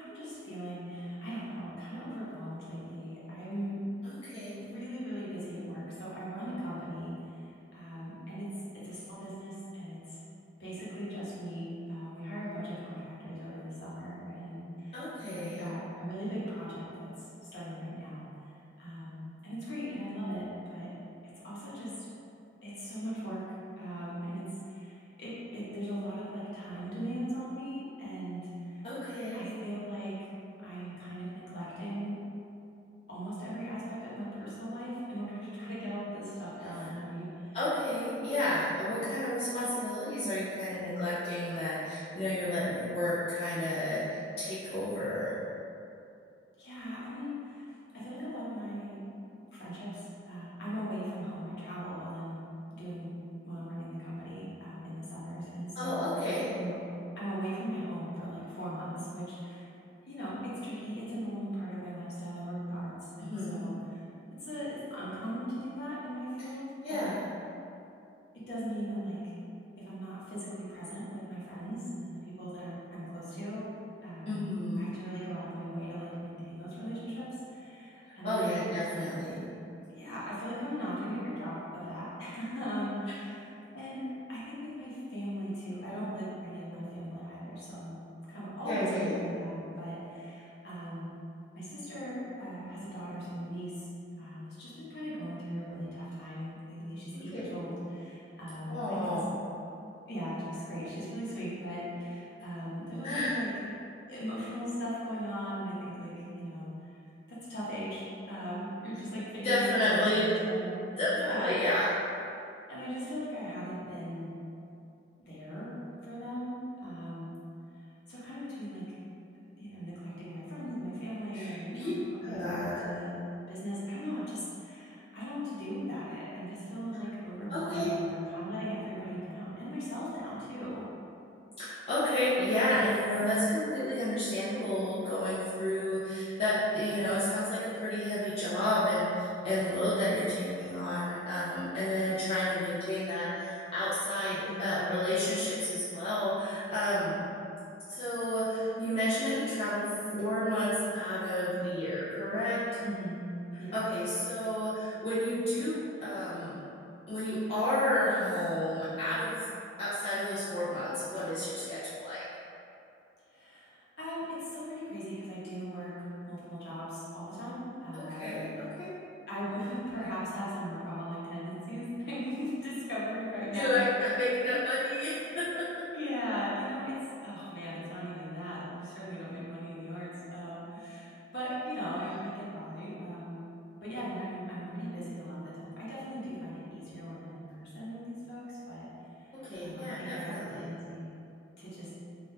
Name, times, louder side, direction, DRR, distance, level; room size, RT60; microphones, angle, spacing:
voice 1, 0.0-3.8 4.5-10.2 10.6-20.9 21.4-22.1 22.6-28.9 29.3-30.3 30.6-32.2 33.1-37.6 46.6-49.0 49.5-52.5 52.7-53.2 53.4-56.0 56.6-56.7 57.2-59.7 60.1-64.0 64.3-67.2 68.3-69.3 69.8-73.7 74.0-74.4 74.8-78.7 79.9-83.5 83.7-88.0 88.3-91.1 91.5-93.9 94.2-99.1 100.1-103.5 104.1-106.9 107.3-110.8 111.1-111.5 112.7-114.3 115.3-115.7 116.0-117.3 118.1-119.0 119.6-123.2 123.5-130.9 144.4-144.8 152.8-153.2 153.6-153.8 163.3-168.4 169.3-174.5 174.8-175.4 175.9-183.5 183.8-191.1 191.6-191.9, equal, 60° left, -9 dB, 1.0 m, -39 dB
voice 2, 4.0-4.6 14.9-15.7 28.8-29.4 37.5-45.3 55.7-56.5 63.2-63.7 66.8-67.2 74.3-74.9 78.2-79.4 88.6-89.1 97.1-97.5 98.7-99.2 103.0-103.4 109.4-110.2 111.0-111.9 121.3-121.9 122.2-122.9 127.5-127.9 131.6-147.1 147.9-152.6 153.7-156.6 157.1-159.4 159.8-162.2 168.2-168.9 173.5-175.6 189.4-190.6, left 1 dB, 30° left, -12 dB, 0.6 m, -31 dB
3.6 x 2.6 x 2.7 m, 2.6 s
head